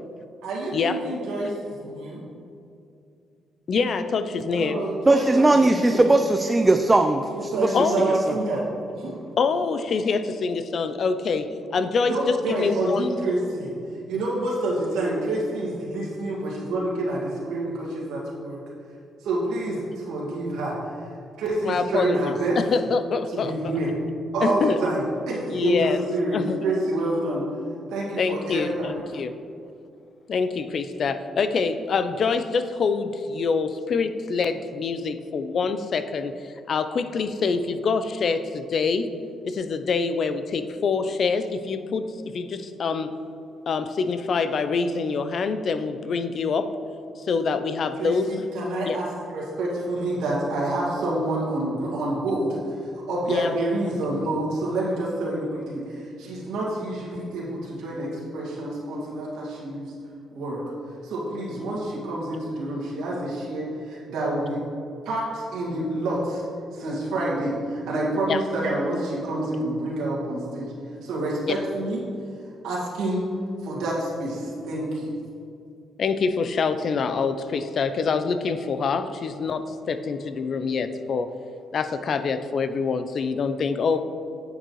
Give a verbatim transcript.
Yep. Yeah, I thought she's new. No, she's not new. She's supposed to sing a song. She's supposed to sing a song. Oh, she's here to sing a song. Okay. Um, Joyce, just give me one. Tracy. You know, most of the time, Tracy is listening, but she's not looking at the screen because she's at work. So please forgive her. Tracy is trying her best to be here all the time. Yes. Tracy, well done. Thank you. Thank you. Thank you. Thank you, Krista. Okay, um, Joyce, just hold your spirit-led music for one second. I'll quickly say, if you've got a share today, this is the day where we take four shares. If you put, if you just um, um, signify by raising your hand, then we'll bring you up so that we have those. Can I yeah. ask respectfully that I have someone on on hold? Opia Berry is on hold, so let me just tell you quickly. She's not usually able to join expressions until after she leaves work. So please, once she comes into the room, she has a share that will be packed in the lot since Friday. And I promise yeah. that once she comes in, we'll bring her up on stage. So respectfully, yeah. asking for that space. Thank you. Thank you for shouting that out, Krista, because I was looking for her. She's not stepped into the room yet, but that's a caveat for everyone, so you don't think, oh,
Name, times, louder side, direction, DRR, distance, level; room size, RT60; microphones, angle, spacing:
voice 1, 0.4-2.2 4.5-6.2 7.3-8.7 8.9-9.2 12.1-13.7 14.1-18.6 19.2-21.1 21.4-22.6 23.3-23.9 24.3-27.5 27.9-28.9 48.0-59.9 60.3-60.6 61.0-64.6 65.0-66.4 66.7-70.7 71.0-72.0 72.6-73.2 73.6-75.1, right 1 dB, 90° right, -5 dB, 2.0 m, -28 dB
voice 2, 3.7-4.8 7.7-8.0 9.4-13.1 21.6-22.2 22.6-23.7 24.4-24.8 25.5-26.0 26.3-26.6 28.2-29.3 30.3-36.3 36.7-39.1 39.4-42.0 42.3-43.1 43.7-46.7 47.2-48.3 48.9-49.0 53.3-53.5 68.3-68.4 76.0-81.3 81.7-84.0, left 5 dB, 55° left, 10 dB, 0.5 m, -25 dB
voice 3, 5.1-7.8 8.3-8.4, right 2 dB, 15° right, 6 dB, 0.4 m, -19 dB
9.9 x 6.7 x 3.1 m, 2.5 s
cardioid pair, 90°, 0 cm